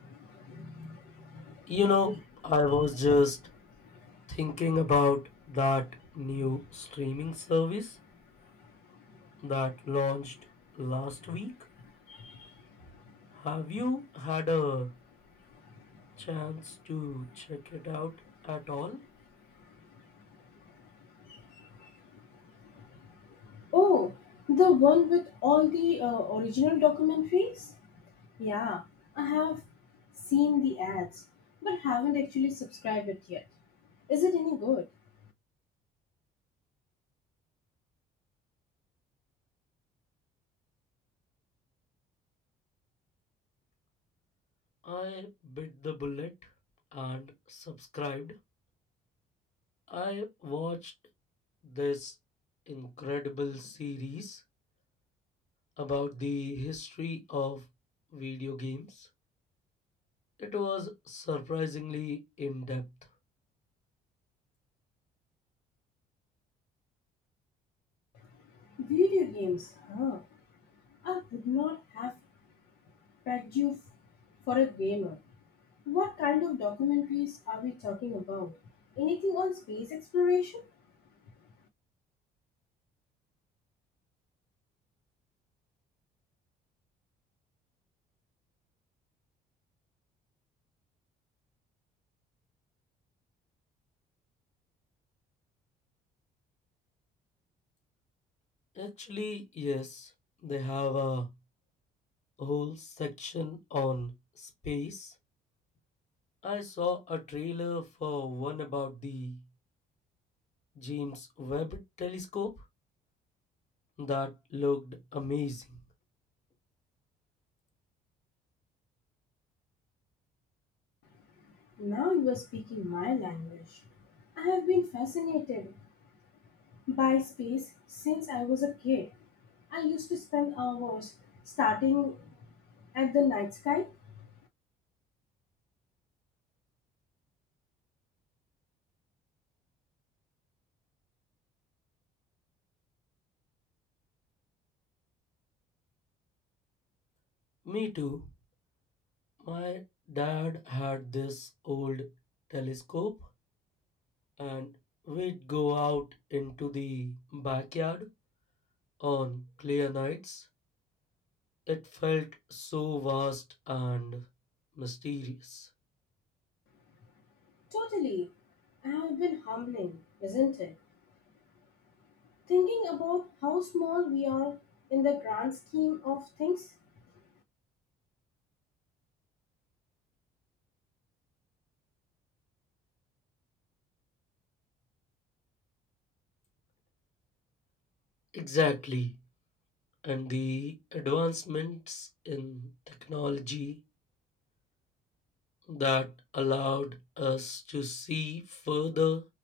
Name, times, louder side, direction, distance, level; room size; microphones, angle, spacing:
voice 1, 0.0-1.7 4.1-4.2 8.9-9.0 12.1-12.6 15.7-15.8 21.3-21.9 22.7-22.9 23.4-27.7 28.4-28.9 29.1-29.6 30.3-31.2 31.6-33.4 34.1-34.9 68.8-70.2 71.0-72.1 73.3-73.8 74.5-75.2 75.9-78.6 79.0-80.7 121.8-123.8 124.4-125.7 126.9-129.1 129.7-131.1 131.5-132.2 132.9-133.9 167.7-168.3 168.8-170.7 172.5-174.6 174.9-176.7, left 7 dB, 70° left, 0.6 m, -29 dB
voice 2, 1.7-2.2 2.4-3.4 4.3-5.9 6.1-8.0 9.4-10.3 10.7-11.5 13.3-14.9 16.2-18.1 18.4-19.0 44.8-46.3 46.9-48.3 49.9-50.9 51.6-52.1 52.7-54.4 55.8-57.6 58.1-59.1 60.4-62.8 98.8-100.1 100.4-101.3 102.4-104.1 104.4-105.1 106.4-109.4 110.8-112.5 114.0-115.6 147.6-148.2 149.4-149.8 150.1-152.1 152.5-153.1 154.4-154.7 155.1-156.1 156.3-158.1 159.0-160.4 161.7-164.2 164.8-165.7 188.3-189.1 190.0-193.8 195.7-199.2, left 4 dB, 40° left, 1.1 m, -33 dB
3.0 x 2.0 x 2.8 m
cardioid pair, 110°, 17 cm